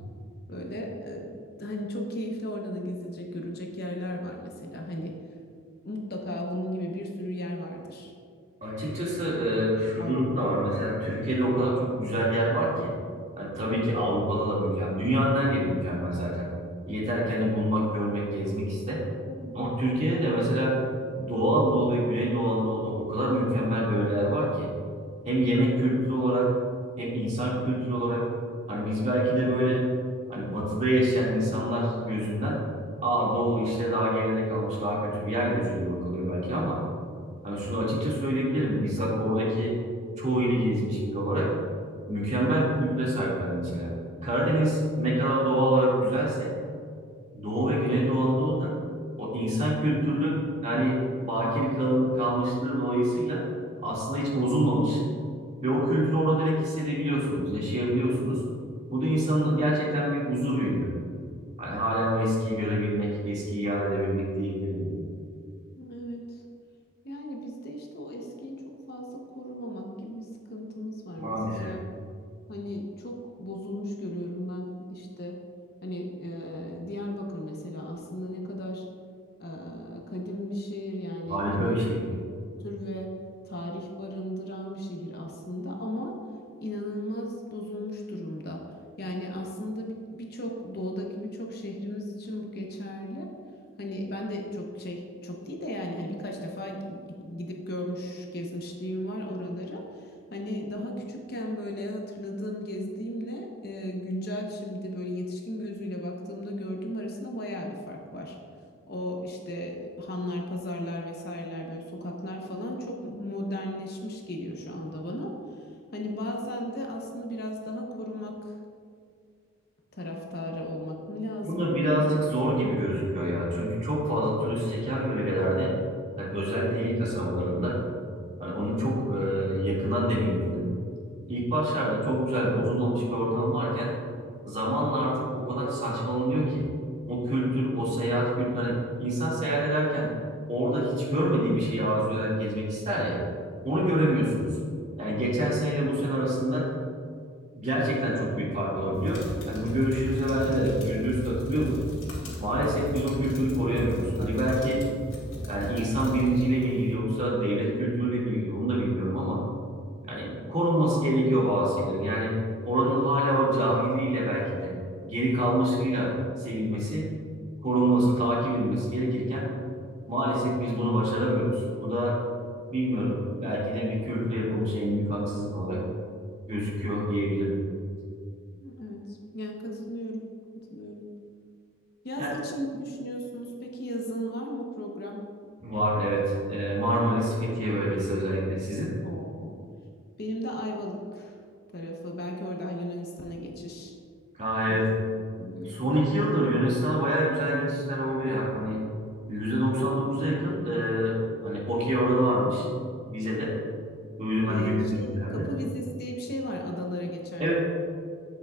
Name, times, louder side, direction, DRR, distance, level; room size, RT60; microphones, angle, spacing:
voice 1, 0.5-1.3 1.6-5.1 5.8-8.1 10.0-10.6 19.3-19.5 42.2-42.5 65.8-66.4 67.0-68.6 68.9-71.8 72.5-75.4 75.8-78.9 79.4-81.9 82.6-83.1 83.4-86.2 86.6-88.6 89.0-93.3 93.8-108.4 108.9-115.6 115.9-118.6 119.9-121.6 121.9-122.0 178.6-180.3 180.7-181.1 182.0-185.2 189.0-189.6 190.2-191.4 191.7-193.9 194.7-194.9 195.4-195.8 204.5-207.5, equal, 50° left, 1 dB, 0.9 m, -35 dB
voice 2, 8.6-12.9 13.4-16.5 16.9-19.0 19.5-20.7 21.1-24.7 25.2-26.5 27.0-28.2 28.7-29.8 30.3-32.6 33.0-36.8 37.4-39.7 40.2-41.5 42.1-43.9 44.2-46.5 47.3-48.7 49.2-50.4 50.6-51.0 51.2-53.4 53.8-55.0 55.6-58.4 58.9-60.9 61.6-65.1 71.2-71.7 81.3-82.1 121.4-125.7 126.2-127.8 128.4-130.6 131.3-133.9 134.4-136.7 137.1-138.7 139.0-140.1 140.5-143.2 143.6-144.5 145.0-146.7 147.6-149.2 149.5-151.8 152.4-154.8 155.5-159.4 160.1-162.3 162.6-164.7 165.0-166.1 166.4-167.1 167.6-169.5 170.1-172.2 172.7-175.8 176.5-177.5 182.2-182.3 185.6-188.9 194.4-194.9 195.6-198.8 199.3-201.2 201.4-202.7 203.1-203.5 204.2-205.5 207.4-207.5, right 1 dB, 35° right, -6 dB, 2.1 m, -26 dB
sound 1, 148.9-156.9, equal, 75° left, 2.1 m, -36 dB
11.0 x 7.8 x 2.4 m, 2.2 s
head